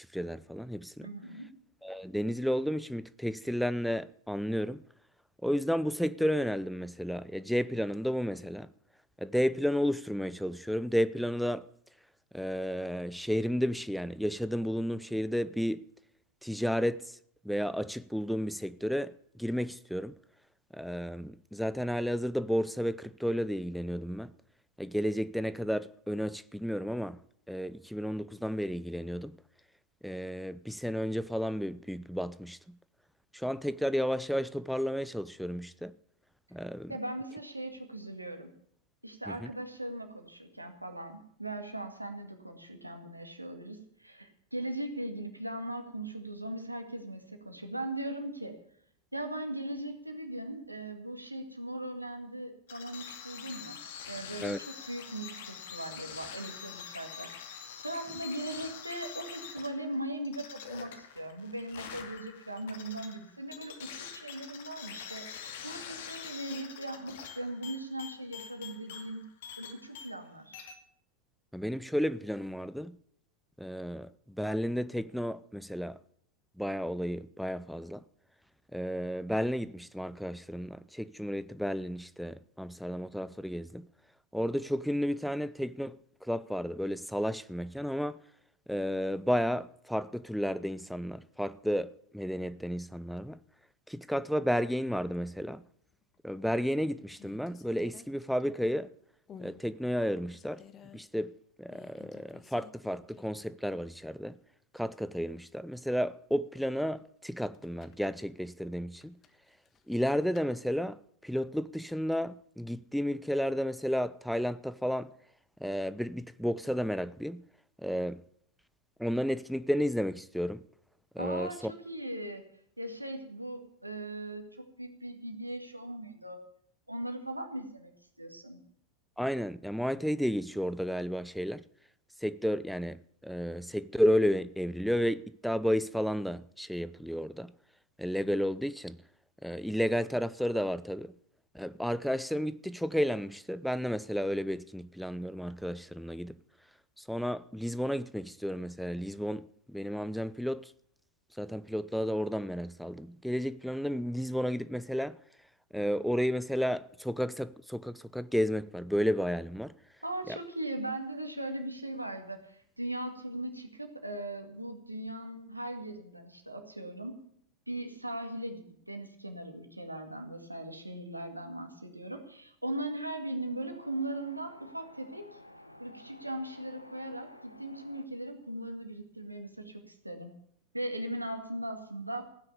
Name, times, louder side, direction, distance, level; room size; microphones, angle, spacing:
voice 1, 0.0-1.1 1.8-4.8 5.4-8.7 9.2-11.7 12.3-15.8 16.4-17.2 17.4-19.1 19.4-20.2 20.7-24.3 24.8-27.2 27.5-29.4 30.0-32.6 33.3-35.9 36.5-36.9 39.3-39.5 54.4-54.6 71.5-73.0 73.6-76.0 76.6-78.0 78.7-83.9 84.3-88.2 88.7-93.4 93.9-95.6 96.2-98.9 99.4-100.6 100.9-104.3 104.7-109.1 109.9-115.1 115.6-117.4 117.8-118.2 119.0-120.6 121.1-121.7 129.2-131.6 132.2-137.5 138.0-139.0 139.4-141.1 141.5-146.4 147.0-150.7 151.4-155.2 155.7-159.7 160.3-160.4, equal, ahead, 0.5 m, -32 dB
voice 2, 1.0-1.5 36.9-38.5 39.0-48.6 49.1-53.8 54.1-57.3 57.8-69.3 69.6-70.6 121.2-122.4 122.8-126.4 126.9-127.9 128.2-128.6 160.0-167.2 167.7-175.2 175.8-180.3 180.7-182.3, right 1 dB, 85° right, 2.3 m, -39 dB
sound 1, 52.7-70.3 70.5-70.7, left 8 dB, 55° left, 2.4 m, -45 dB
sound 2, 95.9-96.3 96.7-98.8 99.3-99.6 100.0-101.0 101.7-103.5 103.8-103.9 107.4-108.1 109.0-110.5, left 6 dB, 25° left, 1.5 m, -54 dB
Wind, 173.5-178.0, left 1 dB, 85° left, 1.0 m, -53 dB
16.0 x 9.7 x 7.1 m
figure-of-eight pair, 90°, 0 cm